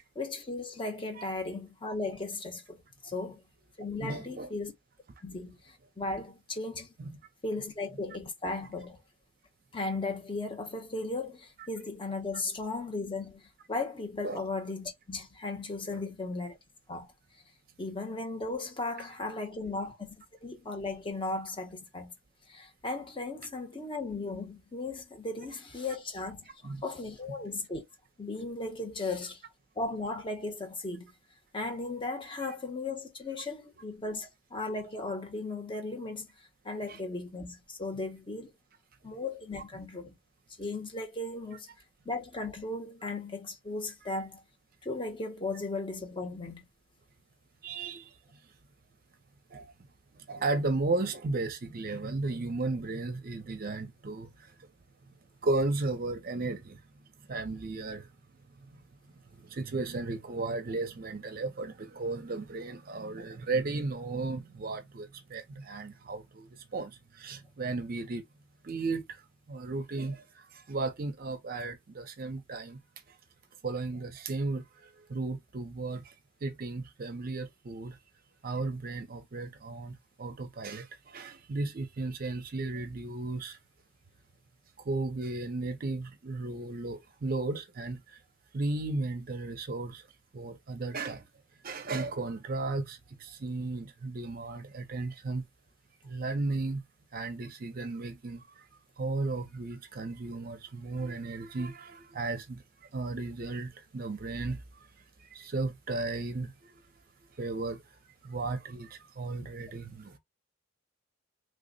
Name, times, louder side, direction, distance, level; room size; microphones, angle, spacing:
voice 1, 0.2-3.4 3.8-4.7 5.2-5.6 6.0-6.9 7.4-9.0 9.7-13.4 13.7-16.6 16.9-17.1 17.8-20.1 20.4-22.1 22.5-26.5 26.8-27.8 28.2-29.4 29.8-31.1 31.5-36.3 36.6-38.5 39.0-40.1 40.6-41.7 42.1-44.4 44.8-46.6, left 3 dB, 25° left, 0.7 m, -36 dB
voice 2, 4.0-4.5 7.0-7.1 14.2-14.4 15.9-16.0 26.6-26.8 36.9-37.0 47.6-48.2 49.5-49.7 50.1-54.7 55.4-56.8 57.3-58.1 58.7-58.8 59.4-68.2 68.6-69.2 69.5-72.8 73.1-73.2 73.6-76.1 76.4-78.0 78.4-83.6 84.8-88.2 88.5-90.1 90.3-91.3 91.6-95.5 96.0-96.8 97.1-98.7 99.0-102.6 102.9-104.6 105.2-106.7 107.4-107.8 108.2-110.2, right 3 dB, 45° right, 0.5 m, -35 dB
3.3 x 2.0 x 3.8 m
head